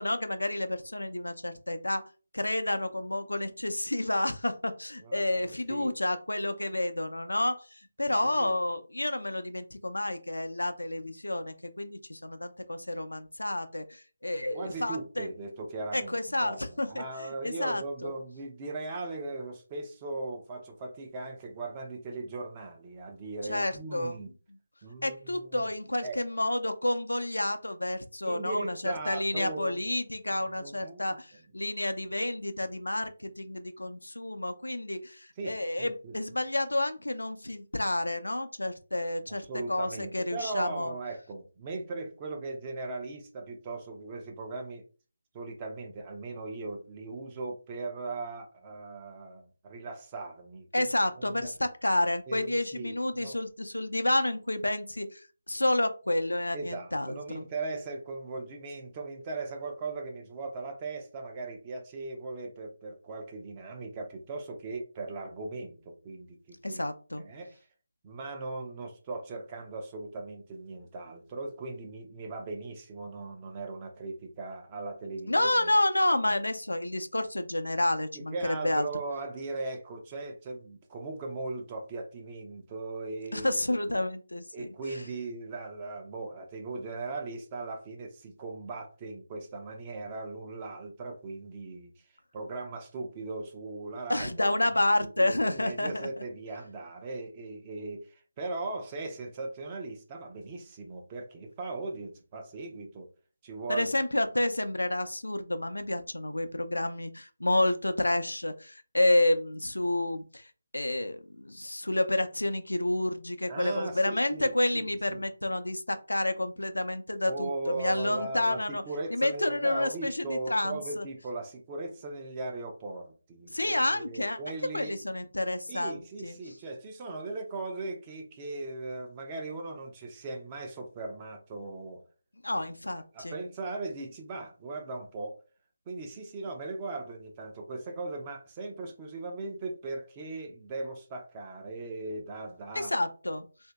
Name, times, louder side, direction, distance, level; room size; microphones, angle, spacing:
voice 1, 0.0-2.0 2.3-15.3 15.9-17.0 17.4-18.1 23.5-24.2 25.0-41.0 50.7-55.2 55.5-57.4 66.6-67.2 75.3-78.9 83.3-85.0 94.1-96.2 103.7-110.5 110.7-118.8 119.1-121.1 123.5-126.3 132.4-133.4 142.7-143.5, left 1 dB, 85° left, 0.5 m, -30 dB
voice 2, 5.0-6.0 8.1-8.6 14.5-24.3 24.8-25.7 26.0-26.2 28.2-29.9 30.3-31.2 35.4-36.2 39.3-44.8 45.3-50.9 51.2-51.5 52.3-53.4 56.5-66.8 67.1-67.6 68.0-75.7 78.1-84.0 84.5-92.0 92.3-94.5 95.0-103.1 103.4-103.9 113.5-115.2 117.2-125.0 125.7-132.0 132.5-132.6 132.9-135.4 135.9-142.9, right 3 dB, 20° right, 0.6 m, -38 dB
2.8 x 2.7 x 3.4 m
figure-of-eight pair, 155°, 0 cm